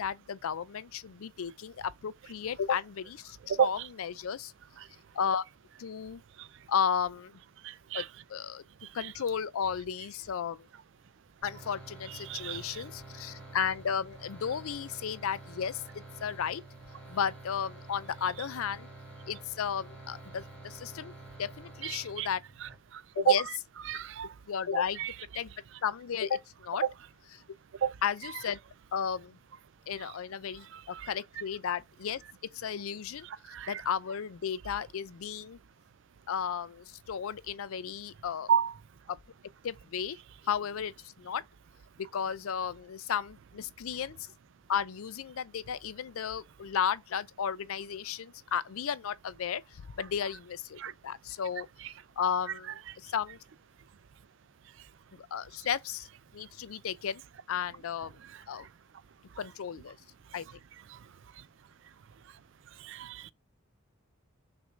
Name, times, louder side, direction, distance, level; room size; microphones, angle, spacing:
voice 1, 0.0-4.5 5.1-5.4 5.8-6.2 6.7-7.4 7.9-8.6 8.9-10.7 11.4-16.6 17.1-18.9 19.3-21.1 21.4-22.4 23.2-23.5 24.5-25.0 25.3-25.5 25.8-26.8 28.0-28.6 28.9-29.4 29.9-32.2 32.5-33.3 33.7-35.6 36.3-38.5 39.1-39.2 39.6-40.2 40.5-41.4 42.0-44.2 44.7-51.7 52.2-53.4 55.3-56.1 56.3-57.2 57.5-58.2 58.5-58.7 59.4-60.0 60.3-60.5, left 7 dB, 80° left, 0.4 m, -34 dB
voice 2, 7.6-8.0 12.3-12.8 21.8-22.3 22.9-23.0 23.3-23.4 23.9-24.3 25.0-25.1 27.8-27.9 30.7-31.1 33.5-33.7 38.5-38.7 50.8-50.9 62.8-63.3, right 8 dB, 60° right, 0.4 m, -29 dB
sound 1, 11.4-22.8, right 2 dB, 5° left, 1.6 m, -49 dB
6.1 x 2.6 x 3.3 m
head